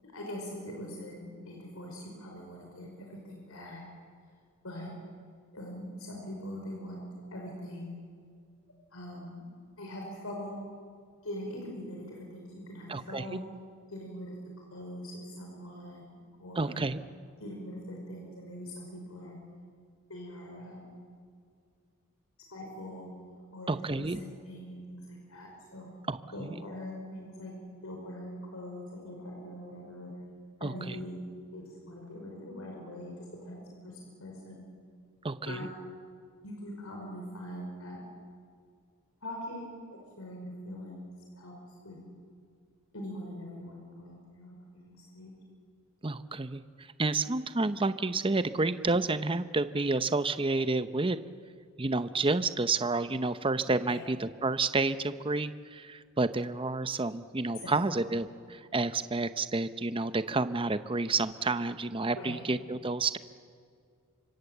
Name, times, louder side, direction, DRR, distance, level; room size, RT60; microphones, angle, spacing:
voice 1, 0.0-3.8 4.6-4.9 5.5-7.0 7.3-8.0 8.9-9.4 9.8-10.6 11.2-13.4 13.9-14.3 14.7-16.8 17.4-19.4 20.1-21.0 22.5-23.1 23.5-25.9 26.3-27.5 27.8-30.1 30.6-31.2 31.5-33.1 33.4-34.6 35.5-35.7 36.4-38.0 39.2-41.1 41.4-41.5 41.8-42.0 42.9-45.3 53.9-54.0 57.6-58.0 62.2-62.5, left 1 dB, 80° left, 0 dB, 5.1 m, -42 dB
voice 2, 12.9-13.4 16.5-17.0 23.7-24.2 26.1-26.6 30.6-31.0 35.2-35.7 46.0-51.2 51.8-63.2, right 3 dB, 25° right, 12 dB, 0.7 m, -30 dB
26.5 x 25.0 x 8.1 m, 2.2 s
head